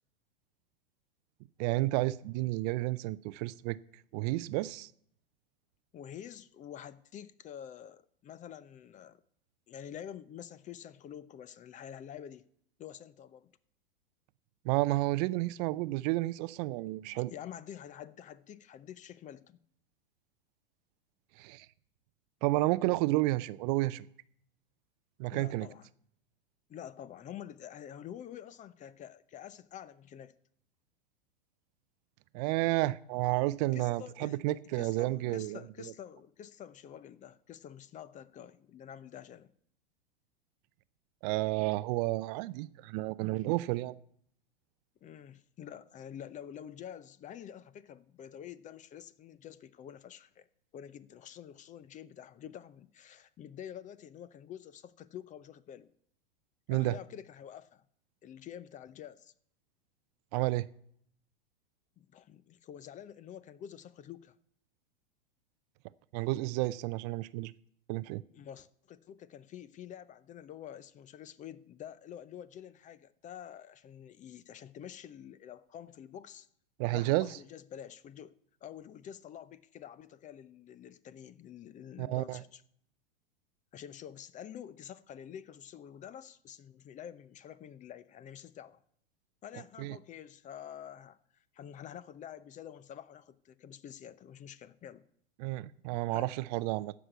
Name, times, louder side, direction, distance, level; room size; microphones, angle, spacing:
voice 1, 1.6-3.8 4.1-4.9 14.6-17.3 21.4-21.7 22.4-24.1 25.2-25.7 32.3-35.6 41.2-44.0 56.7-57.0 60.3-60.7 66.1-67.5 67.9-68.2 76.8-77.3 82.0-82.4 89.8-90.0 95.4-96.9, right 19 dB, 45° right, 0.5 m, -31 dB
voice 2, 5.9-9.2 9.7-12.4 12.8-13.5 17.3-19.6 25.3-25.9 26.7-30.3 33.7-34.4 34.7-39.5 45.0-50.5 50.7-55.9 56.7-57.8 58.2-59.3 62.0-64.3 68.3-76.5 76.9-78.3 78.6-82.6 83.7-88.8 89.4-91.2 91.5-95.0 96.1-96.3, left 9 dB, 25° left, 0.6 m, -48 dB
15.0 x 6.1 x 8.2 m
hypercardioid pair, 100°, 30 cm